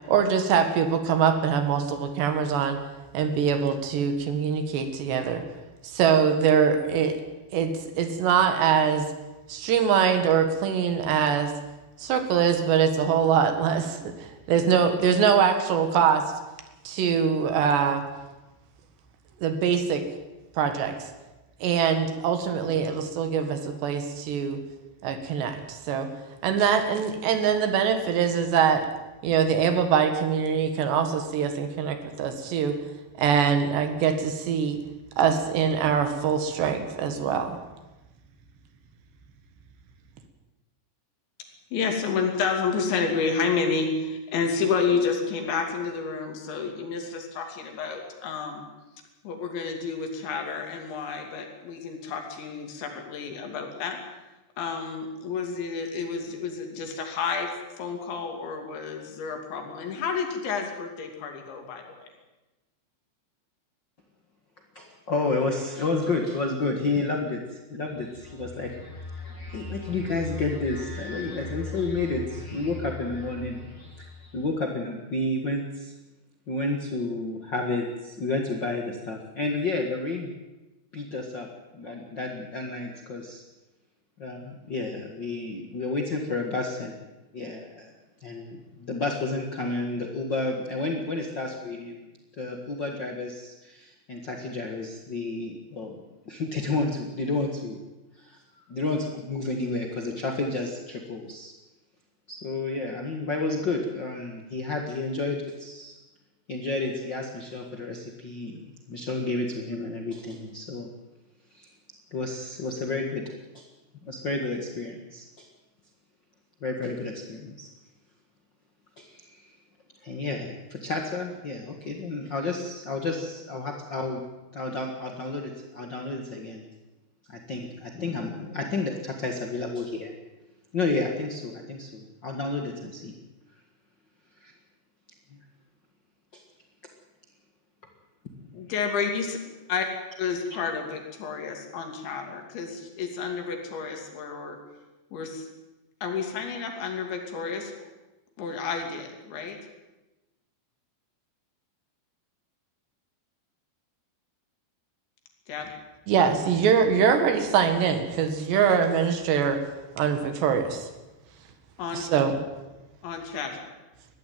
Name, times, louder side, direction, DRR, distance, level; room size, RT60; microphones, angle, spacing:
voice 1, 0.1-2.8 3.1-5.4 5.8-7.2 7.5-9.1 9.5-11.5 12.0-16.3 16.9-18.0 19.4-20.0 20.6-21.0 21.6-24.6 25.0-26.1 26.4-28.9 29.2-32.8 33.2-34.8 35.2-37.6 156.1-159.6 160.0-160.9 161.9-162.4, right 7 dB, 75° right, 8 dB, 3.9 m, -23 dB
voice 2, 41.7-48.7 49.2-54.0 54.6-57.5 57.8-62.1 138.5-139.4 139.7-139.9 140.2-144.6 145.1-145.5 146.0-147.7 148.4-149.6 155.5-155.7 161.8-162.1 163.0-163.6, left 5 dB, 80° left, 4 dB, 5.1 m, -30 dB
voice 3, 64.7-68.7 69.5-73.6 74.0-74.1 74.3-75.9 76.5-80.3 80.9-81.5 81.7-83.4 84.2-86.9 87.3-87.9 88.2-92.1 92.4-97.8 98.2-98.4 98.7-101.5 102.3-106.0 106.5-110.9 111.5-111.7 112.1-113.2 113.5-113.7 114.0-115.5 116.6-117.7 119.0-119.5 120.0-124.2 124.5-126.7 127.3-130.1 130.7-133.1 134.4-134.5 135.3-135.4 136.3-136.4 138.4-138.5, left 3 dB, 60° left, 2 dB, 1.1 m, -31 dB
sound 1, 67.9-74.5, left 3 dB, 15° left, 6.5 m, -39 dB
21.5 x 14.5 x 9.3 m, 1.1 s
omnidirectional pair, 5.1 m